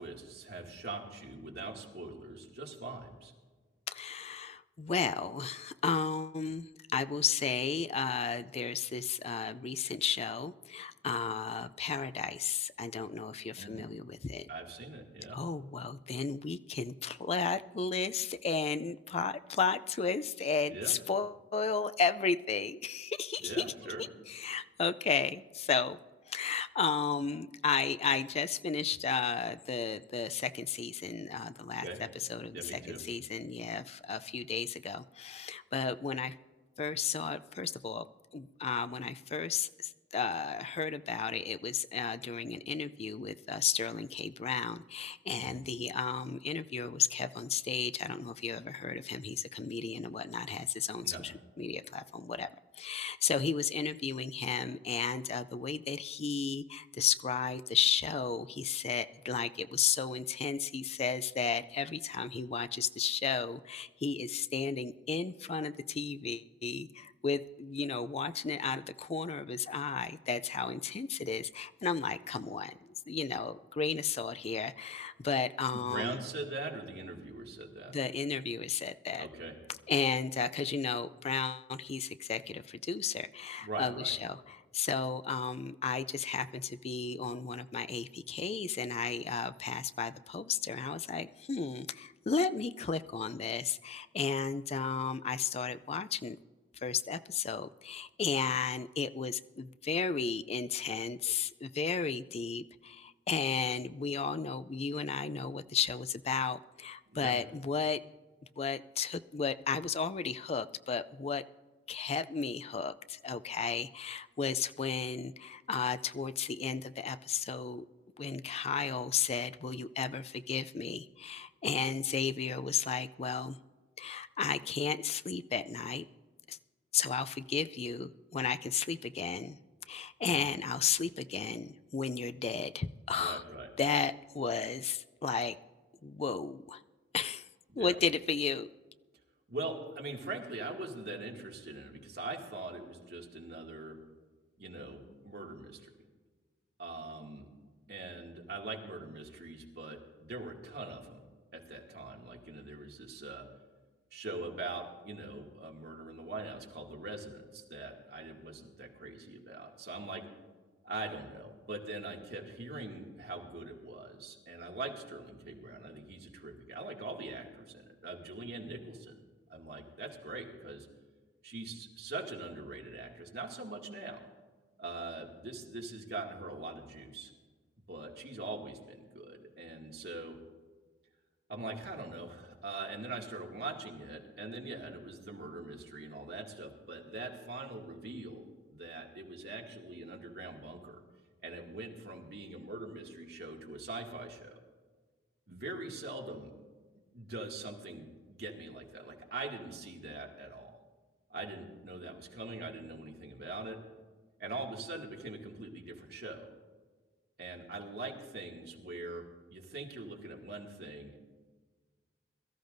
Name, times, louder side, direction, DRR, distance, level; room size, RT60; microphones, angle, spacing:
voice 1, 0.0-3.3 13.6-13.9 14.5-15.4 20.7-20.9 23.4-24.0 31.8-32.0 32.5-33.0 45.3-45.5 51.0-51.2 75.7-77.9 79.2-79.6 83.6-84.1 107.1-107.4 130.3-130.4 133.2-133.7 137.7-138.0 139.5-144.0 144.6-145.9 146.8-147.5 147.9-151.3 151.5-153.5 154.1-160.2 160.8-169.2 169.5-170.9 171.4-174.2 174.8-177.3 177.9-180.4 181.5-188.5 188.7-191.0 191.4-194.6 195.5-196.5 197.1-200.7 201.3-203.8 204.4-206.5 207.4-211.2, right 2 dB, 65° right, 0 dB, 2.3 m, -42 dB
voice 2, 3.9-14.5 15.3-23.9 24.3-26.0 26.3-31.9 32.3-36.3 36.8-38.1 38.3-52.5 52.7-72.8 73.1-76.2 77.9-79.3 79.9-96.4 96.8-108.0 108.6-111.4 111.9-117.9 118.2-123.6 124.0-126.0 126.5-126.6 126.9-129.6 129.9-133.4 133.8-135.6 136.0-136.8 137.1-137.5 137.8-138.7, left 6 dB, 35° left, 13 dB, 0.4 m, -34 dB
22.5 x 13.5 x 2.6 m, 1.4 s
head